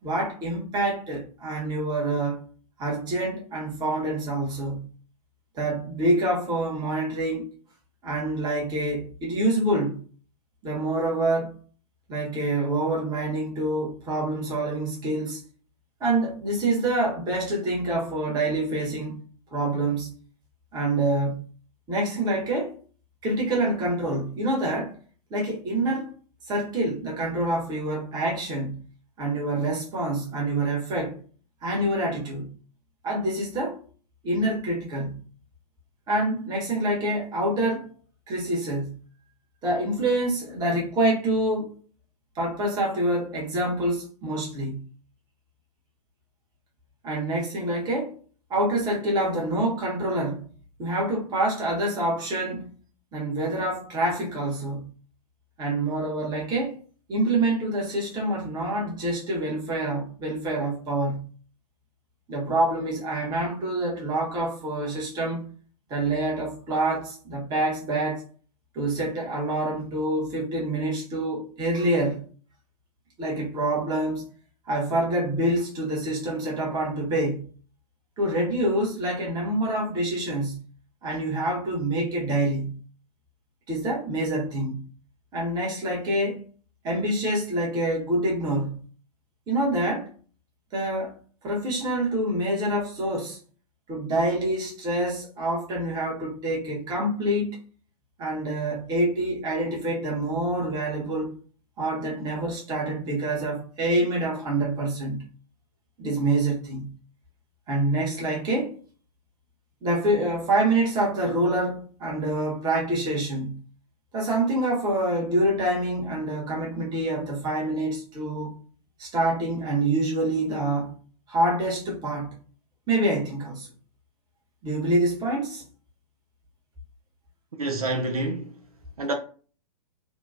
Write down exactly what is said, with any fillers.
what impact on your uh, urgent and fountains also that break of uh, monitoring and like a it usable the moreover like a over mining to problem solving skills and this is the best thing of uh, daily facing problems and uh, next thing like a critical and control you know that like a inner circle the control of your action and your response and your effect and your attitude and this is the inner critical and next thing like a outer criticism the influence the required to purpose of your examples mostly and next thing like a outer circle of the no controller you have to pass others option and weather of traffic also and moreover like a implement to the system are not just welfare of welfare of power the problem is I am to that lock of uh, system, the layout of cloths, the packs bags to set the alarm to fifteen minutes to earlier, like it problems. I forget bills to the system set up on to pay. To reduce like a number of decisions and you have to make a daily. It is the major thing. And next like a ambitious like a good ignore you know that the professional to measure of source to daily stress often you have to take a complete and uh, eighty identify the more valuable or that never started because of aim of one hundred percent. It is major thing. And next like a the fi- uh, five minutes of the roller and uh, practice session. The something of uh, due timing and uh, commitment of the five minutes to starting and usually the hardest part. Maybe I think also. Do you believe these points? Yes, I believe. And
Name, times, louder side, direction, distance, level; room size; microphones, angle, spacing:
voice 1, 0.0-2.4 2.8-4.9 5.5-7.5 8.0-10.0 10.6-11.5 12.1-15.4 16.0-19.2 19.5-20.1 20.7-21.5 21.9-22.8 23.2-25.0 25.3-26.1 26.5-28.8 29.2-31.2 31.6-32.5 33.0-33.8 34.2-35.2 36.1-37.9 38.3-39.0 39.6-41.8 42.3-44.9 47.0-48.2 48.5-50.4 50.8-52.7 53.1-54.9 55.6-56.8 57.1-61.3 62.3-65.4 65.9-68.2 68.7-72.2 73.2-74.3 74.7-77.5 78.2-80.7 81.0-82.8 83.7-84.9 85.3-86.4 86.8-88.8 89.5-90.1 90.7-91.2 91.4-93.4 93.9-97.6 98.2-101.3 101.8-105.3 106.0-106.9 107.7-108.8 109.8-113.6 114.1-118.5 119.0-120.9 121.3-122.4 122.9-123.7 124.6-125.6, right 1 dB, 20° right, 0.9 m, -26 dB
voice 2, 127.5-128.6 129.0-129.1, right 2 dB, 75° right, 0.5 m, -28 dB
2.8 x 2.2 x 2.4 m
figure-of-eight pair, 110°, 19 cm